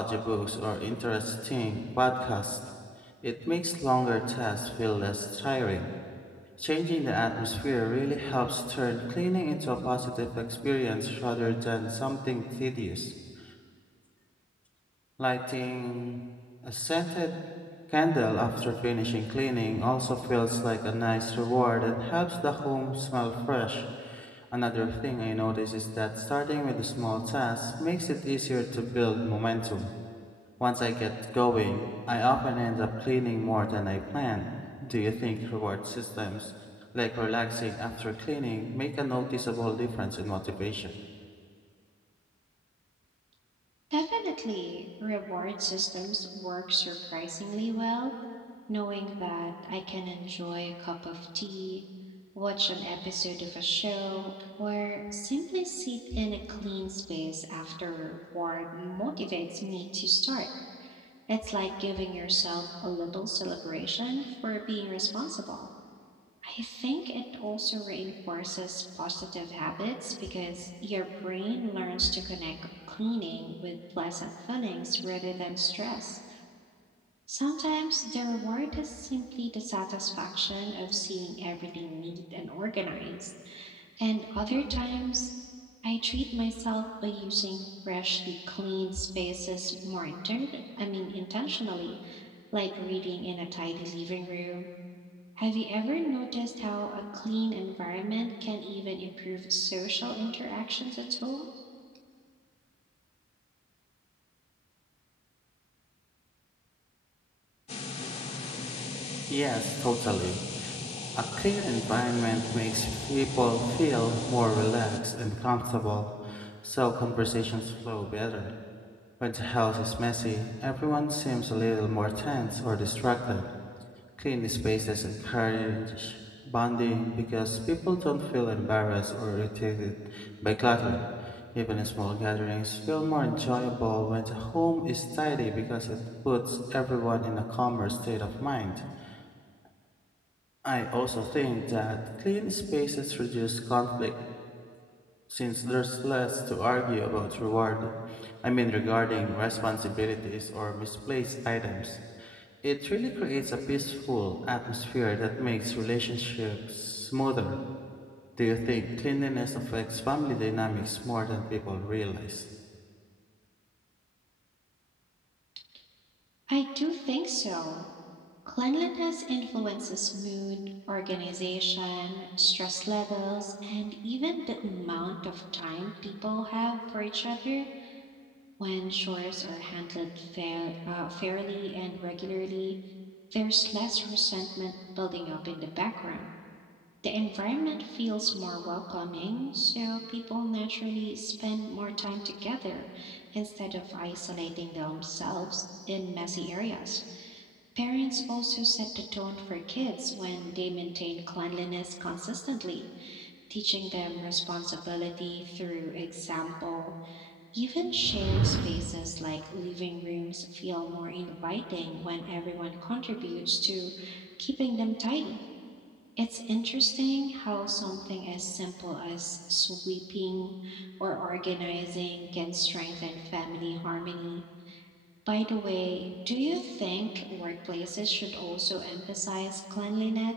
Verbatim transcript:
Audiobooks or interesting podcasts, it makes longer tasks feel less tiring. Changing the atmosphere really helps turn cleaning into a positive experience rather than something tedious. Lighting a scented candle after finishing cleaning also feels like a nice reward and helps the home smell fresh. Another thing I notice is that starting with a small task makes it easier to build momentum. Once I get going, I often end up cleaning more than I planned. Do you think reward systems like relaxing after cleaning make a noticeable difference in motivation? Definitely, reward systems work surprisingly well, knowing that I can enjoy a cup of tea, watch an episode of a show, or simply sit in a clean space afterward motivates me to start. It's like giving yourself a little celebration for being responsible. I think it also reinforces positive habits because your brain learns to connect cleaning with pleasant feelings rather than stress. Sometimes the reward is simply the satisfaction of seeing everything neat and organized, and other times I treat myself by using freshly cleaned spaces more inten- I mean intentionally, like reading in a tidy living room. Have you ever noticed how a clean environment can even improve social interactions at home? Yes, totally. A clean environment makes people feel more relaxed and comfortable, so conversations flow better. When the house is messy, everyone seems a little more tense or distracted. Clean spaces encourage bonding because people don't feel embarrassed or irritated by clutter. Even small gatherings feel more enjoyable when the home is tidy because it puts everyone in a calmer state of mind. I also think that clean spaces reduce conflict since there's less to argue about reward. I mean regarding responsibilities or misplaced items. It really creates a peaceful atmosphere that makes relationships smoother. Do you think cleanliness affects family dynamics more than people realize? I do think so. Cleanliness influences mood, organization, stress levels, and even the amount of time people have for each other. When chores are handled fair, uh, fairly and regularly, there's less resentment building up in the background. The environment feels more welcoming, so people naturally spend more time together instead of isolating themselves in messy areas. Parents also set the tone for kids when they maintain cleanliness consistently, teaching them responsibility through example. Even shared spaces like living rooms feel more inviting when everyone contributes to keeping them tidy. It's interesting how something as simple as sweeping or organizing can strengthen family harmony. By the way, do you think workplaces should also emphasize cleanliness?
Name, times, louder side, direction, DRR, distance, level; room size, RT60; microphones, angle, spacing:
voice 1, 0.0-2.6 3.2-5.9 6.6-13.1 13.4-13.5 15.2-16.2 16.6-17.4 17.9-29.9 30.6-34.5 34.8-36.5 36.9-40.9 109.3-110.8 111.2-118.5 119.2-123.4 124.2-126.2 126.4-136.0 136.2-138.7 139.0-139.2 140.6-144.1 145.3-157.6 158.4-162.5, equal, 10° left, 1 dB, 2.3 m, -30 dB
voice 2, 43.9-48.1 48.7-51.8 52.3-60.5 60.8-65.7 66.4-72.5 72.9-76.4 77.3-85.3 85.8-90.5 90.8-94.7 95.4-101.5 166.5-167.9 168.5-178.0 178.6-182.7 183.3-186.3 187.0-197.5 197.8-215.4 216.2-224.8 225.3-230.3, right 2 dB, 35° right, 3 dB, 1.7 m, -33 dB
sound 1, 107.7-115.0, left 3 dB, 35° left, 1.9 m, -37 dB
sound 2, 208.0-209.1, right 4 dB, 75° right, 0.7 m, -30 dB
27.5 x 27.5 x 7.9 m, 2.1 s
head